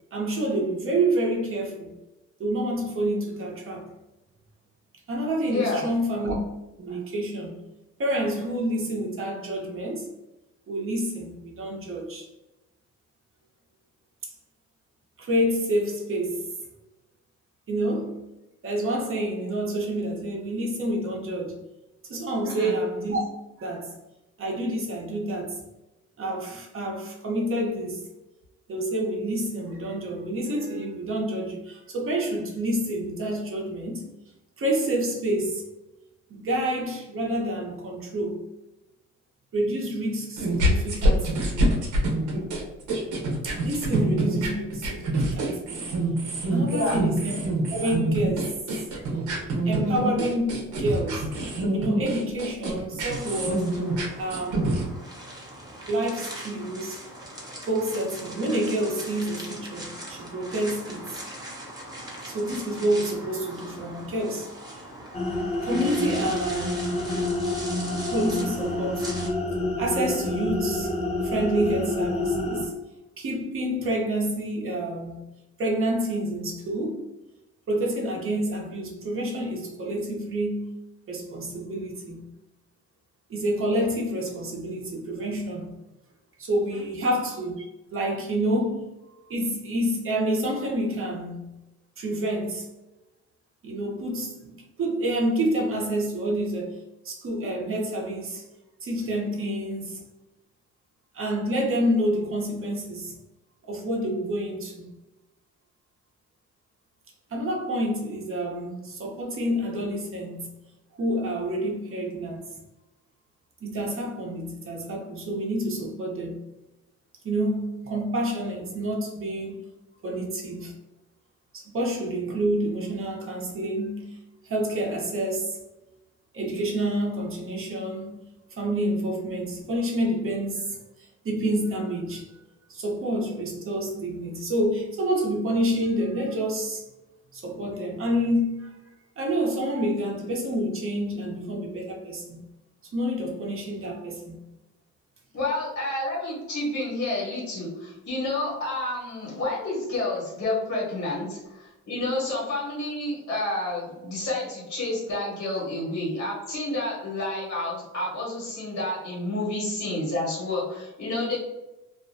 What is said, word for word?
I'm sure they'll be very, very careful. They will not want to fall into that trap. Another thing is Yeah. strong family communication. Parents who listen without judgment will listen, we don't judge. Create safe space. You know, there's one saying, you know, on social media saying, we listen, we don't judge. So someone will say, I'm this, that. I do this, I do that. I've, I've committed this. They will say, we listen, we don't judge. We listen to you, we don't judge you. So parents should listen without judgment. Create safe space. Guide rather than control. Reduce risks significantly. Listen, reduce risks significantly. Another thing is empowering girls. Empowering girls. You know, education, self-worth, um, life skills, goal setting. When a girl sees the future, she protects it. So this is what we're supposed to do for our girls. Community and policy support. Access to youth-friendly health services. Keeping pregnancy, um, pregnant teens in school. Protecting against abuse. Prevention is collectively responsibility. It's a collective responsibility. Prevention. So we have to, like you know, it's it's um, it's something we can prevent. You know, put put um, give them access to all these uh, school um, health service, teach them things, and let them know the consequences of what they will go into. Another point is um, supporting adolescents who are already pregnant. It has happened, it has happened, so we need to support them. You know, compassionate, not being punitive. Support should include emotional counseling, healthcare access, educational continuation, family involvement. Punishment depends deepens damage. Support restores dignity. So someone to be punishing them, let's just support them. And I know someone may that the person will change and become a better person. So no need of punishing that person. Well, uh, let me chip in here a little. You know, um, when these girls get pregnant, you know, some family uh decide to chase that girl away. I've seen that live out. I've also seen that in movie scenes as well. You know, they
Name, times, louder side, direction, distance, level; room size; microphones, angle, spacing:
voice 1, 0.1-1.9 2.4-3.9 5.1-6.3 6.8-7.6 8.0-10.1 10.7-12.3 15.2-16.5 17.7-18.2 18.6-21.6 22.1-23.2 23.6-23.9 24.4-25.6 26.2-28.0 28.7-34.1 34.6-35.6 36.4-38.4 39.5-41.7 43.4-45.9 46.5-47.4 47.7-48.5 49.6-51.3 51.7-53.7 54.2-54.9 55.9-57.0 57.6-61.2 62.2-64.8 65.6-67.1 68.1-69.1 69.8-70.9 71.2-72.7 73.2-75.3 75.6-77.1 77.7-80.7 81.1-82.3 83.3-85.8 86.4-87.7 87.9-89.0 89.3-91.6 92.0-92.7 93.6-94.5 94.8-98.4 98.8-100.0 101.1-103.2 103.6-104.9 107.3-110.5 111.0-112.6 113.6-116.4 117.2-119.6 120.0-120.8 121.5-124.2 124.4-125.6 126.3-128.2 128.6-132.3 132.7-136.8 137.3-138.8 139.2-142.4 142.9-144.5, right 1 dB, 45° right, 0.8 m, -28 dB
voice 2, 5.4-5.8 22.4-22.7 46.7-47.0 145.3-161.4, left 2 dB, 65° left, 1.3 m, -29 dB
sound 1, 40.4-54.8, right 1 dB, 80° right, 0.8 m, -26 dB
sound 2, 53.0-69.3, right 1 dB, 15° right, 0.8 m, -40 dB
sound 3, 65.1-72.7, left 2 dB, 20° left, 0.5 m, -28 dB
2.6 x 2.2 x 2.6 m
cardioid pair, 90°, 30 cm